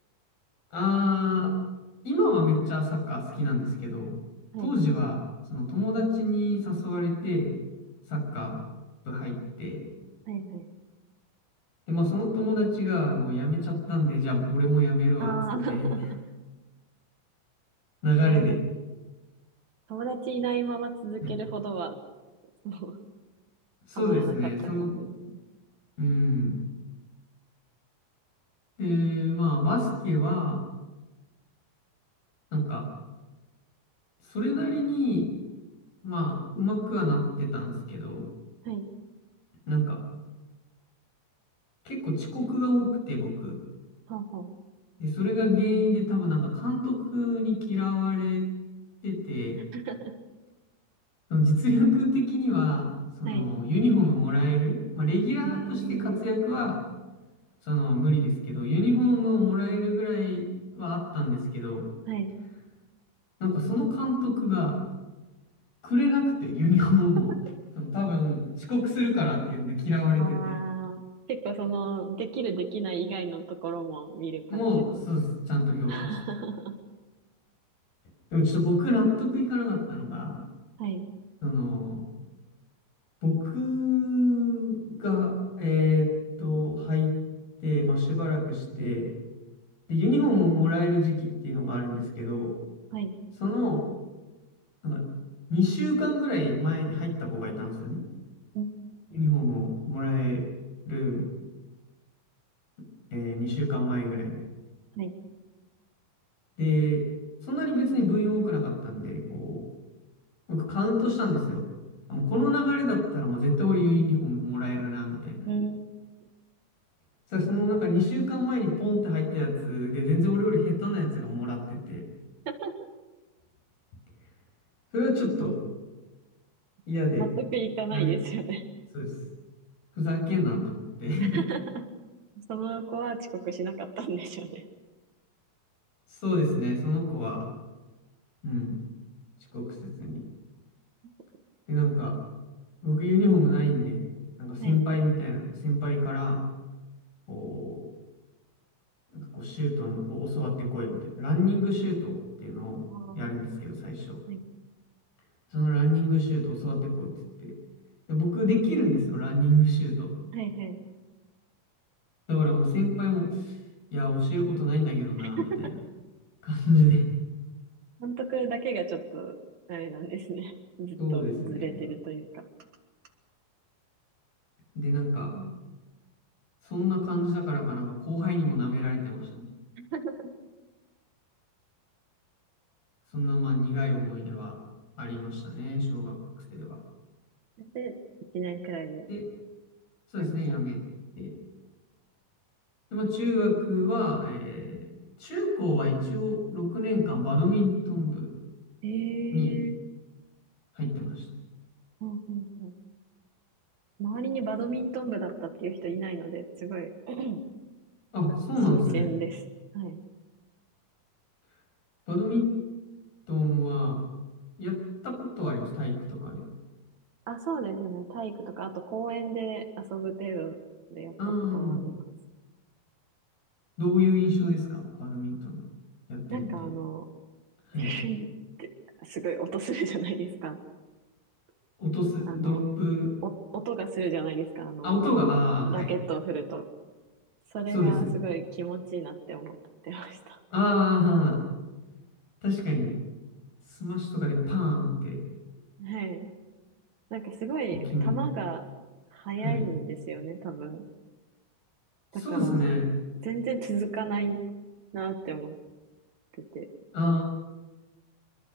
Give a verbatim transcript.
ああ、今はめっちゃサッカー好きなんですけど、はい。当時はその友達に誘われてサッカー部入って、はいはい。で、まあその友達がもう辞めちゃったんで、じゃあ俺も辞めるわっつっああ、て、流れで、友達いないまま続けるほどは、もう、ハそうマらなかっですね、その、たんですね。うん。で、まあバスケは、なんか、それなりに、まあ、うまくはなってたんですけど、はい。なんか、結構遅刻が多くて僕、ほうほで、それが原因で多分なんか監督に嫌われてて、実力的には、そはい。の、ユニフォームもらえる、まあ、レギュラーとして活躍は、その、無理ですけど、ユニフォームをもらえるぐらいはあったんですけど、はい。なんかその監督がくれなくて、ユニフォームを。多分、遅刻するからって言って嫌われてて、ああ、結構その、できるできない以外のところも見る感じです。もう、そうです、ちゃんと評価して。でもちょっと僕納得いかなかったのが、はい。その、僕が、えーっと、入って、まあ、しばらくして、で、ユニフォームをもらえる時期っていうのがあるんですけど、はい。その、なんか、にしゅうかんぐらい前に入った子がいたんですよね。うん。ユニフォームをもらえる、えー、にしゅうかんまえぐらいに。はい。で、そんなに別に部員多くなかったんで、こう、僕カウントしたんですよ。この流れだったらもう絶対俺ユニフォームもらえるな、みたいな。うん。さそのなんかにしゅうかんまえにポンって入ったやつで全然俺より下手なやつがもらってて、それはちょっと嫌で、納得いかないであれ、すよね。そうです。ふざけんなと思って。その子は遅刻しなかったんでしょうね。そうですね、その子は、うん、遅刻せずに。で、なんか、僕ユニフォームないんで、なんか先はい。輩みたいな、先輩から、こう、なんかこうシュートを教わってこいみたいな、ランニングシュートっていうのをああ、やるんですけど、最初。はい。そのランニングシュートを教わってこいって言って、で僕できるんですよ、ランニングシュート。はいはい。だからもう先輩も、いや、教えることないんだけどな、みたいな感じで。監督だけがちょっと、あれなんですね。ずっそうですとずれてね。るというか。で、なんか、そんな感じだからかなんか後輩にも舐められてましたね。そんなまあ苦い思い出はありましたね、小学生は。で、いちねんくらいでで、そうですね、やめて。で、まあ、中学は、えー中高は一応ろくねんかんバドミントン部えにえ入ってました。ー、うんうんうん。周りにバドミントン部だったっていう人いないので、すごいあ、そうなん新ですね。鮮です。はい。バドミントンはやったことはあります、体育とかで。あ、そうですね。体育とか、あと公園で遊ぶ程度でやっあたこともありまあ、す。どういう印象ですか、バドミントンやってなんかあみて。の、はい。ってすごい音するじゃないですか。落とす、ドロッあの、プ、お、音がするじゃないですか。ああ、の、音が、あーはい。ラケットを振ると。それそうですね。がすごい気持ちいいなって思ってました。ああ、確かに、スマッシュとかでパーンって、はい。なんかすごい球決まる。が速いはい。んですよね、多分。だそうですからね。全然続かないなって思ってて。ああ、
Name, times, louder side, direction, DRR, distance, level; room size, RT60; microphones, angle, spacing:
voice 1, 0.7-1.5 2.0-4.2 4.6-5.2 5.5-7.5 8.1-8.6 9.1-9.8 11.9-15.3 15.7-15.9 18.0-18.6 21.2-21.3 23.9-24.9 26.0-26.6 28.8-30.6 32.5-32.8 34.3-35.3 36.0-38.3 39.7-40.0 41.9-43.6 45.0-48.5 49.0-49.6 51.3-52.9 53.2-56.8 57.7-60.4 60.7-61.9 63.4-64.8 65.8-67.3 67.8-70.6 74.5-76.1 78.3-80.4 81.4-82.0 83.2-86.1 86.4-87.1 87.6-89.1 89.9-92.5 93.4-93.8 94.8-95.0 95.5-98.0 99.1-100.4 100.9-101.3 103.1-104.4 106.6-107.0 107.5-109.6 110.5-111.7 112.1-115.5 117.3-122.1 124.9-125.6 126.9-127.3 127.9-128.2 128.9-129.1 130.0-131.4 136.2-137.4 138.4-138.8 139.5-140.2 141.7-142.1 142.8-144.1 144.4-146.4 147.3-147.8 149.1-152.8 153.1-154.2 155.5-157.1 157.4-157.5 158.1-160.1 162.3-163.3 163.9-165.7 166.4-167.0 171.0-171.8 174.8-175.3 176.7-179.5 183.1-184.6 185.0-186.2 186.5-186.8 189.1-189.2 190.1-190.8 191.2-191.3 192.9-194.8 195.2-198.3 199.3-199.5 200.8-201.2 208.1-209.1 212.1-212.5 213.3-214.0 214.6-214.8 215.0-216.5 221.2-221.8 223.8-225.7 226.1-226.5 227.7-227.9 231.8-233.1 234.8-235.9 237.7-238.2 240.5-241.4 242.4-242.9 243.8-245.2 247.7-248.1 249.4-249.6 252.2-252.9 256.9-257.2, left 1 dB, 90° left, 1 dB, 7.9 m, -26 dB
voice 2, 10.3-10.7 15.2-16.2 18.3-18.6 19.9-22.0 22.6-23.0 24.0-25.4 38.6-38.9 44.1-44.5 49.7-50.1 53.3-53.5 55.4-56.3 62.1-62.3 70.2-75.0 75.9-76.7 80.8-81.1 92.9-93.2 98.5-98.7 104.9-105.1 115.5-115.8 122.5-122.7 125.4-125.5 127.2-128.6 131.2-131.8 132.5-134.6 144.6-144.8 152.8-153.5 154.3-154.5 160.3-160.8 165.2-165.6 168.0-169.4 169.7-170.5 170.8-172.4 175.3-175.8 179.8-180.1 187.6-187.9 188.3-189.1 190.2-190.4 198.8-199.8 202.0-202.7 204.0-207.4 208.3-209.4 209.7-210.0 217.3-220.6 220.9-221.1 221.5-222.1 226.3-227.1 227.7-228.3 228.6-228.7 229.0-230.6 232.3-232.6 233.2-235.1 235.7-236.6 237.5-239.6 239.8-240.4 245.8-246.3 247.1-248.6 249.1-250.8 252.1-252.7 253.2-254.4 254.9-255.6 256.5-256.7 257.0-257.2, right 5 dB, 60° right, 6 dB, 2.7 m, -33 dB
26.0 x 22.5 x 6.8 m, 1.2 s
omnidirectional pair, 4.1 m